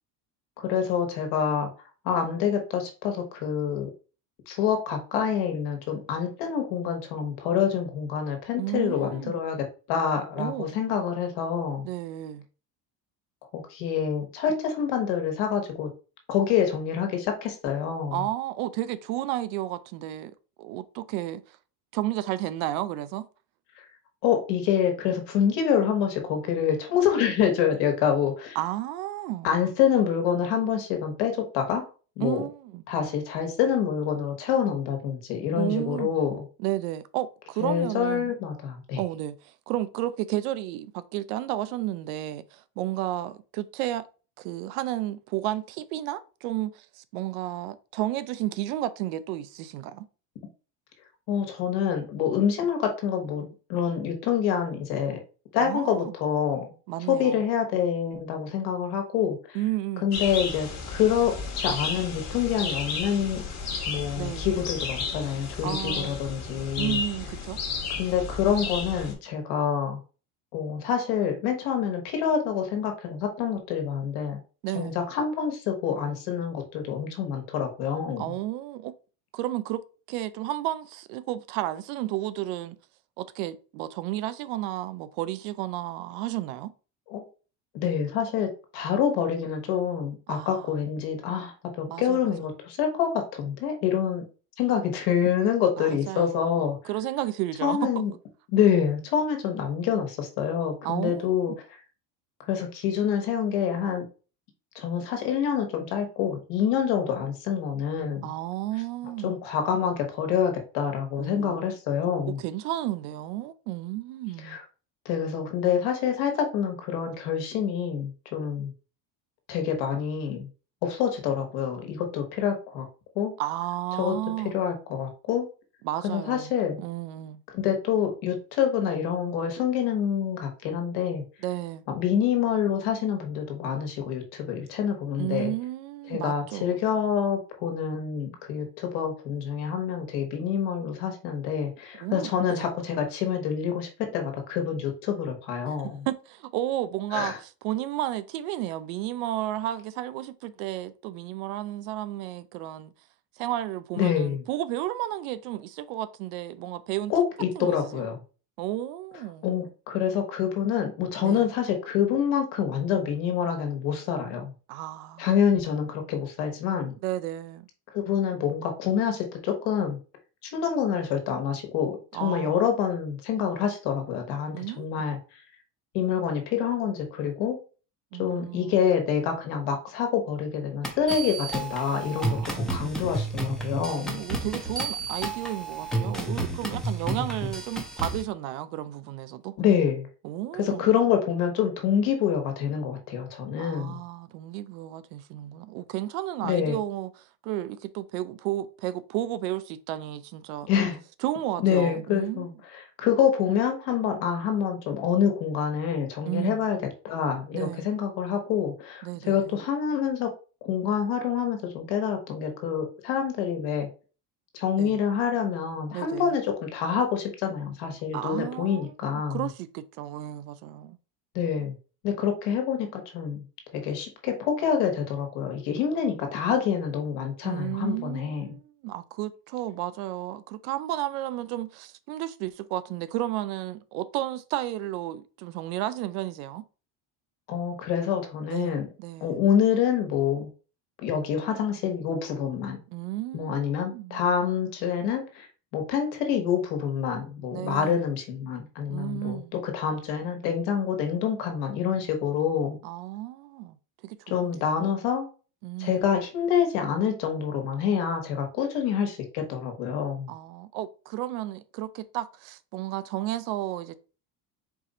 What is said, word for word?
그래서 제가 '아 안 되겠다.' 싶어서 그 부엌 가까이에 있는 좀 안 쓰는 공간처럼 버려진 공간을 '팬트리로 음. 만들어야겠다.'라고 어. 생각을 해서 네. 거기에 철제 선반들을 사 가지고 거기에 정리를 하기 시작했어요. 아 어 되게 좋은 아이디어 같은데 어떻게 정리가 잘 됐나요 그래서? 어 이게 그래서 분기별로 한 번씩 거기를 청소를 해 줘야 돼요. 그러니까 뭐 아. 안 쓰는 물건을 한 번씩은 빼 줬다가 뭐 음. 다시 잘 쓰는 물건으로 채워 넣는다든지 이런 음. 식으로 네네. 어 그러면은 계절마다 어 네. 네. 그럼 그렇게 계절이 바뀔 때 한다고 하셨는데 뭔가 교체 그 하는 보관 팁이나 좀 뭔가 정해 두신 기준 같은 게 또 있으신가요? 어 저는 뭐 음식물 같은 건 물론 유통기한 이제 짧은 아 거부터 소비를 맞네요. 해야 된다고 생각을 하고 음음. 근데 이제 그렇지 않은 유통기한이 없는 뭐 네. 기구들도 많잖아요, 아. 조리기구라든지. 음 그쵸. 근데 그런 거는 제가 어 사실 맨 처음에는 필요하다고 생각해서 샀던 것들이 많은데 네. 정작 한 번 쓰고 안 쓰는 것들도 엄청 많더라고요. 어. 어 그러면 그렇게 좀 한 번 쓰고 잘 안 쓰는 도구들은 어떻게 뭐 정리를 하시거나 뭐 버리시거나 하셨나요? 어 네. 사실 바로 버리기는 좀 아깝고 아. 왠지 '아 나 몇 맞아요, 개월이면 맞아. 이것도 쓸 것 같던데?' 이런 생각이 드는 것들이 맞아요. 있어서 그런 생각이 들죠. 처음엔 네. 처음에 좀 남겨 놨었어요. 근데도 어. 그래서 기준을 세운 게 한 저는 사실 일 년은 좀 짧고 이 년 정도 안 쓴 거는 아 '좀 아. 과감하게 버려야겠다.'라고 오. 생각을 어 했어요. 괜찮은데요. 음. 네. 그래서 근데 사실 살다 보면 그런 결심이 좀 되게 많이 없어지더라고요. 이것도 필요할 것 같고 저것도 아. 필요할 것 같고 그래서 맞아요. 사실 음음. 근데 또 유튜브나 이런 거의 순기능 같긴 한데 네. 막 미니멀로 사시는 분들도 많으시고 유튜브 이 채널 보는데 음 제가 맞죠. 즐겨 보는 그 유튜버 분 중에 한 명이 되게 미니멀로 사시는데 그래서 어 저는 네. 자꾸 제가 짐을 늘리고 싶을 때마다 그분 유튜브를 봐요. 어 뭔가 본인만의 팁이네요. 미니멀하게 살고 싶을 때 또 미니멀한 사람의 그런 생활을 보면은 네. 보고 배울 만한 게 좀 있을 것 같은데 뭔가 배운 팁 꼭 같은 거 있으세요? 있더라고요. 오. 어 그래서 그분은 뭐 저는 네. 사실 그분만큼 완전 미니멀하게는 못 살아요. 아. 당연히 저는 그렇게 못 살지만 네네. 그분은 뭔가 구매하실 때 쪼끔 충동 구매를 절대 안 하시고 정말 여러 아. 번 생각을 하시더라고요. 나한테 음. 정말 이 물건이 필요한 건지 그리고 좀 음. "이게 내가 그냥 막 사고 버리게 되면 쓰레기가 된다." 이런 것도 꼭 강조하시더라고요. 오 되게 좋은 아이디어인 것 같아요. 오 그럼 약간 영향을 좀 받으셨나요? 그런 부분에서도? 네. 그래서 오. 그런 걸 보면 좀 동기부여가 되는 것 같아요 저는. 아 동기부여가 되시는구나. 오 괜찮은 네. 아이디어를 이렇게 또 배우 보 배고 보고 배울 수 있다니 진짜 좋은 것 네. 같아요. 그래서 음. 그거 보면 한번 '아 한번 좀 어느 공간을 정리를 해 음. 봐야겠다.' 이렇게 네. 생각을 하고 제가 또 네네. 하면서 공간 활용하면서 좀 깨달았던 게 그 사람들이 왜 네. 정리를 하려면 한 네네. 번에 쪼끔 다 하고 싶잖아요 사실 눈에 아 그럴 보이니까. 수 있겠죠. 예 맞아요. 네. 근데 그렇게 해 보니까 좀 되게 쉽게 포기하게 되더라고요. 이게 힘드니까 다 하기에는 너무 많잖아요 한 번에. 음. 아 그쵸. 맞아요. 그렇게 한 번에 하려면 좀 힘들 수도 있을 것 같은데 그러면은 어떤 스타일로 좀 정리를 하시는 편이세요? 어 그래서 네. 저는 어 네. 오늘은 뭐 여기 화장실 요 부분만 뭐 아니면 음. 다음 주에는 뭐 팬트리 요 부분만 뭐 마른 네. 음식만 아니면 뭐 음. 또 그다음 주에는 냉장고 냉동 칸만 이런 식으로 아 되게 좀 좋은데요. 나눠서 음. 제가 힘들지 않을 정도로만 해야 제가 꾸준히 할 수 있겠더라고요. 아 어 그러면은 그렇게 딱 뭔가 정해서 이제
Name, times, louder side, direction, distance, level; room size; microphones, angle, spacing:
voice 1, 0.6-1.7 2.0-3.9 4.5-9.6 9.9-11.9 13.7-15.9 16.3-18.2 24.2-28.6 29.4-31.8 32.2-32.4 32.9-36.4 37.6-39.0 51.3-55.2 55.5-56.7 57.1-59.6 60.0-63.4 63.8-67.0 68.0-70.0 70.5-74.4 74.7-78.3 87.1-87.2 87.7-94.2 94.6-96.8 97.6-98.1 98.5-101.5 102.5-104.1 104.7-108.3 109.2-112.4 114.4-114.6 115.0-118.7 119.5-120.5 120.8-122.9 123.1-123.3 124.0-124.1 124.5-125.5 126.0-126.8 127.5-131.2 131.9-135.5 136.1-146.0 147.1-147.4 154.0-154.4 157.1-158.2 159.4-164.5 165.2-166.9 167.9-170.0 170.5-175.2 175.9-177.6 178.2-184.2 189.6-190.1 190.6-194.0 196.4-196.8 200.7-201.0 201.6-202.5 203.0-206.8 207.0-210.3 210.6-213.9 214.5-219.5 221.3-221.7 222.0-223.4 223.7-228.6 237.5-238.9 239.2-240.5 241.0-242.8 243.3-245.5 245.7-249.4 249.7-252.8 254.3-255.3 255.8-260.3, left 8 dB, 70° left, 1.4 m, -26 dB
voice 2, 8.6-9.4 10.4-10.8 11.8-12.4 18.1-21.6 21.9-23.3 28.6-29.5 32.2-32.8 35.6-36.1 36.6-38.3 39.0-44.1 44.4-50.1 55.6-56.2 56.9-57.4 59.5-60.1 64.2-64.5 65.6-66.1 66.8-67.6 74.6-74.9 78.2-78.9 79.3-82.8 83.2-86.7 90.3-90.7 91.9-92.3 95.8-96.5 96.8-97.8 100.8-101.6 108.2-109.4 111.2-111.6 112.2-114.6 123.4-124.5 125.8-126.5 126.8-127.4 131.4-131.8 135.2-136.8 142.0-142.7 145.7-145.8 146.1-152.9 153.4-157.1 157.6-158.1 158.6-159.5 161.2-161.5 164.7-165.3 167.0-167.7 172.1-172.6 174.5-175.1 178.1-178.9 182.2-182.8 183.9-189.5 190.2-190.9 193.6-200.7 201.2-202.5 206.2-206.7 207.5-207.9 209.0-209.6 214.8-215.0 215.9-216.3 218.1-221.0 227.4-236.6 238.5-239.4 242.9-244.2 247.5-248.1 248.9-249.5 252.8-253.8 254.0-254.9 255.6-256.0 260.3-263.9, right 14 dB, 85° right, 0.6 m, -32 dB
sound 1, 60.1-69.1, left 5 dB, 40° left, 1.3 m, -33 dB
sound 2, 180.8-188.2, right 2 dB, ahead, 0.9 m, -31 dB
4.6 x 2.5 x 4.1 m
cardioid pair, 140°, 42 cm